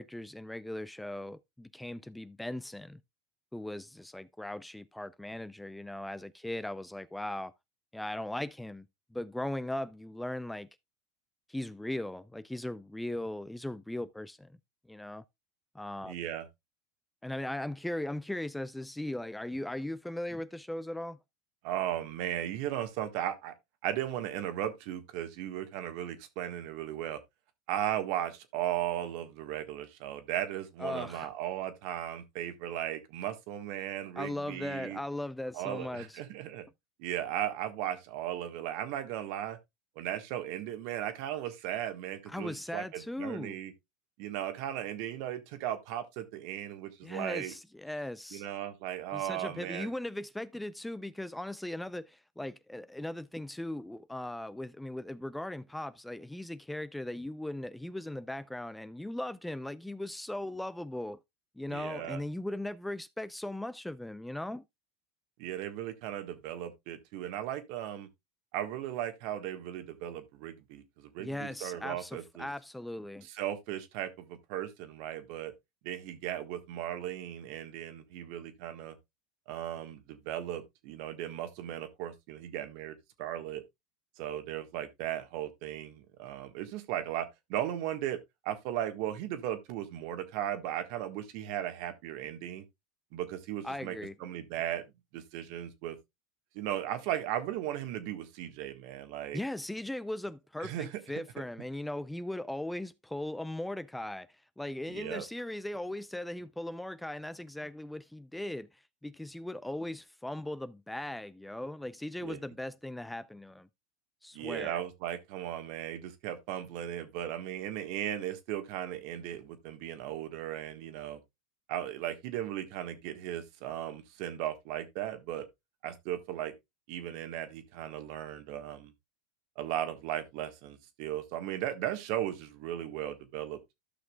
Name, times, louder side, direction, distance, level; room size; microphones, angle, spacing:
voice 1, 0.0-3.0 3.5-7.5 7.9-10.7 11.5-14.5 14.9-15.2 15.7-16.1 17.2-21.2 30.8-31.3 34.2-36.2 42.3-43.6 47.0-48.5 49.1-61.2 61.6-64.6 71.2-73.3 93.6-94.1 99.3-104.3 104.6-113.7 114.2-114.8, left 1 dB, 5° left, 0.4 m, -38 dB
voice 2, 16.1-16.5 21.6-23.5 23.8-27.2 27.7-35.0 35.5-36.7 37.0-39.6 39.9-43.7 44.2-47.5 48.3-49.9 61.7-62.2 65.4-68.1 68.5-72.5 73.2-75.5 75.8-78.9 79.5-83.6 84.2-92.6 93.1-94.8 95.1-96.0 96.5-99.4 100.6-101.0 104.9-105.2 112.2-112.4 114.3-121.2 121.7-125.5 125.8-126.5 126.9-128.9 129.6-133.6, right 11 dB, 65° right, 1.4 m, -36 dB
13.5 x 5.9 x 2.3 m
supercardioid pair, 110°, 0 cm